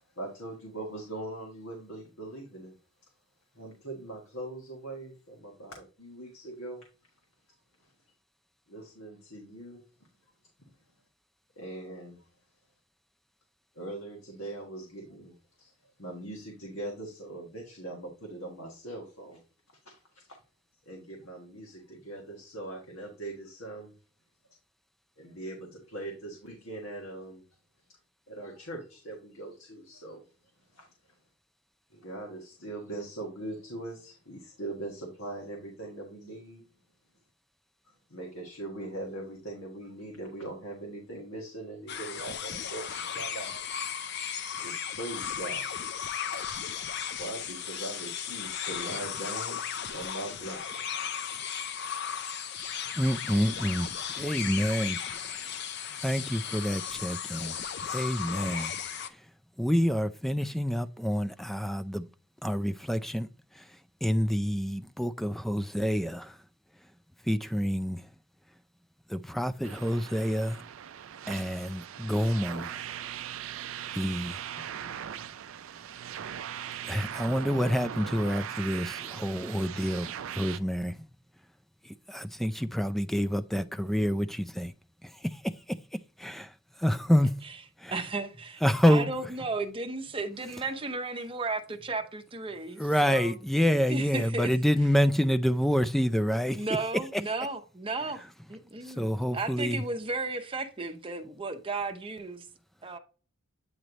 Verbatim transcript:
If I told you what was going on, you wouldn't be believing it. I'm putting my clothes away from about a few weeks ago, listening to you, and earlier today I was getting my music together, so eventually I'm going to put it on my cell phone and get my music together so I can update it some and be able to play it this weekend at um at our church that we go to. So God has still been so good to us. He's still been supplying everything that we need, making sure we have everything that we need, that we don't have anything missing, anything like that. Just praise God. Why? Because I refuse to lie down on my block. Mm-mm-mm. Amen. Thank you for that check-in. Amen. We are finishing up on uh, the our reflection in the book of Hosea, featuring the prophet Hosea and Gomer. The I wonder what happened to her after this whole ordeal, Rosemary. I think she probably gave up that career. What you think? I I hope. don't know. It didn't say, it didn't mention her anymore after chapter three. Right. So Yeah, yeah. But it didn't mention a divorce either, right? no, no, no. Mm-mm. So I think it hopefully, was very effective that what God used. Uh,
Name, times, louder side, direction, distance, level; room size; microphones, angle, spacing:
voice 1, 0.2-2.7 3.5-6.8 8.7-9.8 11.6-12.3 13.7-15.7 16.0-19.4 19.8-20.4 20.8-23.9 25.2-27.4 28.3-30.2 30.7-30.9 31.9-36.6 38.1-44.1 44.6-45.7 46.3-46.4 46.8-46.9 47.1-49.6 49.9-50.9, right 2 dB, 75° left, 1.5 m, -41 dB
sound 1, 41.9-59.1, left 8 dB, 55° left, 0.5 m, -35 dB
voice 2, 52.9-55.0 55.3-55.6 55.9-57.6 57.8-58.7 59.0-59.3 59.6-62.0 62.4-66.4 67.2-68.1 69.1-70.6 71.3-72.8 73.9-74.7 76.8-81.1 81.8-84.7 85.0-87.4 87.8-88.0 88.6-89.1 92.8-96.8 97.1-97.2 98.8-99.8, equal, ahead, 0.3 m, -28 dB
sound 2, 69.6-80.6, right 9 dB, 75° right, 0.4 m, -40 dB
voice 3, 87.9-88.6 88.9-93.3 93.9-94.5 96.5-102.5 102.8-103.0, right 3 dB, 25° right, 0.7 m, -34 dB
8.8 x 3.2 x 3.9 m
head